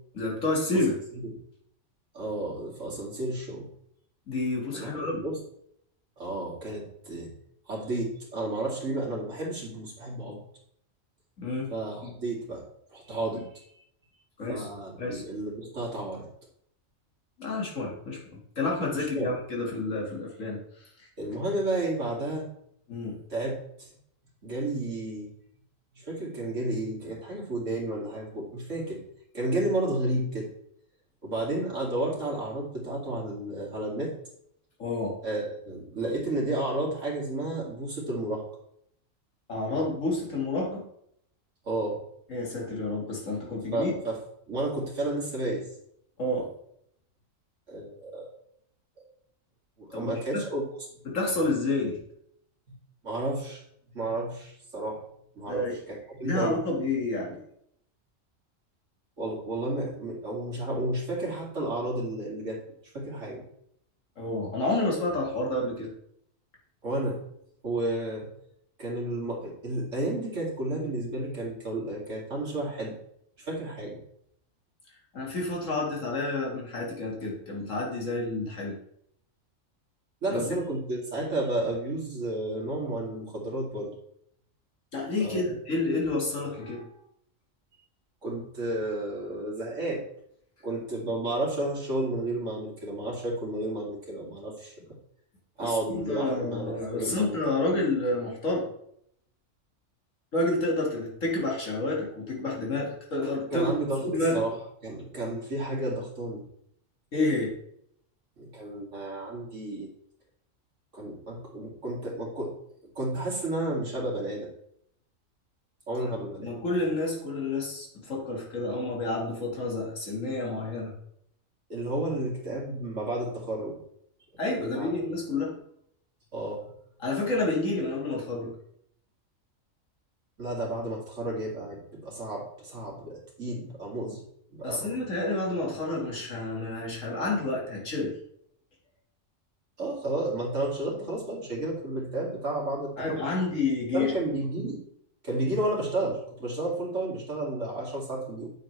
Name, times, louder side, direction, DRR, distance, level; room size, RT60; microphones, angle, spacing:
voice 1, 0.1-1.0 4.3-5.2 11.4-11.7 12.0-12.1 14.4-14.7 15.0-15.2 17.4-21.1 22.9-23.2 34.8-35.2 39.5-40.8 42.3-43.9 46.2-46.5 49.9-50.5 51.1-52.0 55.5-55.8 56.2-57.4 64.2-65.9 75.1-78.8 80.3-80.6 84.9-86.9 95.6-98.7 100.3-103.7 104.0-104.5 107.1-107.6 116.0-116.1 116.4-120.9 124.4-125.6 127.0-128.6 134.6-138.2 143.0-144.1, left 2 dB, 70° left, -2 dB, 2.2 m, -29 dB
voice 2, 2.1-3.7 4.7-5.4 6.2-7.3 7.7-10.4 11.7-12.6 12.9-13.6 14.5-16.3 18.9-19.4 21.2-22.4 23.3-23.9 24.4-25.3 26.0-29.0 29.3-30.5 31.2-34.1 35.2-38.4 41.6-42.0 43.7-44.2 44.5-45.7 47.7-48.3 49.8-50.6 53.0-53.6 53.9-55.0 55.4-56.6 59.2-62.6 62.9-63.4 66.8-67.2 67.6-68.3 68.8-73.0 73.4-74.0 80.2-83.9 85.2-85.5 88.2-90.0 90.6-94.7 95.6-97.4 103.5-104.1 104.3-104.5 104.8-106.4 108.4-109.9 110.9-112.5 112.9-114.5 115.9-116.5 121.7-123.8 124.6-124.9 126.3-126.7 130.4-134.2 134.6-135.0 139.8-143.2 143.9-144.8 145.2-148.5, right 1 dB, 65° right, -3 dB, 2.9 m, -32 dB
9.5 x 8.1 x 3.2 m, 0.71 s
omnidirectional pair, 1.4 m